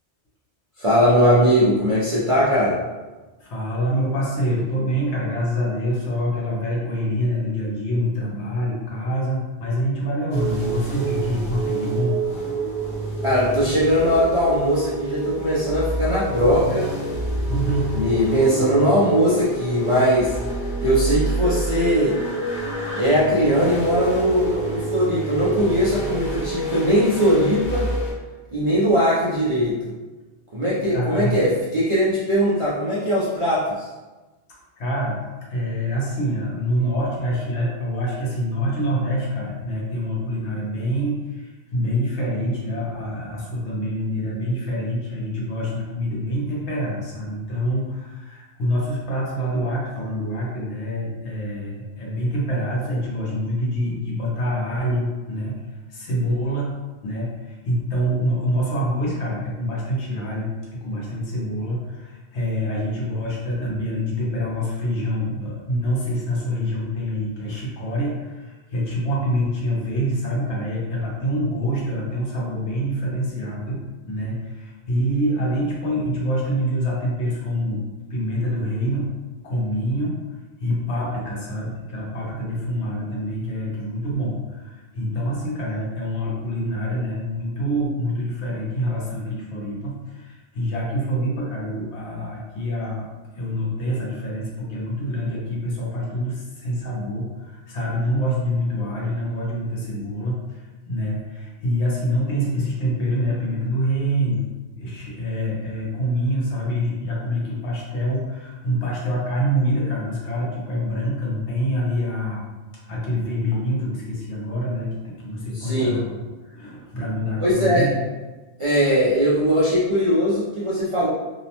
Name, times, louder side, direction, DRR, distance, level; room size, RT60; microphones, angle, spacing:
voice 1, 0.8-2.8 13.2-16.9 17.9-20.4 20.8-22.2 22.9-27.9 28.5-29.9 30.5-33.8 115.5-116.0 117.4-117.9 118.6-121.1, equal, 50° right, -9 dB, 0.4 m, -20 dB
voice 2, 3.4-12.2 17.5-18.0 30.9-31.3 34.8-35.2 35.5-55.6 55.9-56.7 57.0-73.8 74.1-77.8 78.1-79.1 79.4-80.2 80.6-93.1 93.3-104.4 104.7-112.4 112.8-118.0, equal, 80° left, -4 dB, 1.1 m, -26 dB
sound 1, 10.3-28.1, right 2 dB, 60° left, 1.0 m, -27 dB
2.7 x 2.1 x 2.8 m, 1.2 s
omnidirectional pair, 1.1 m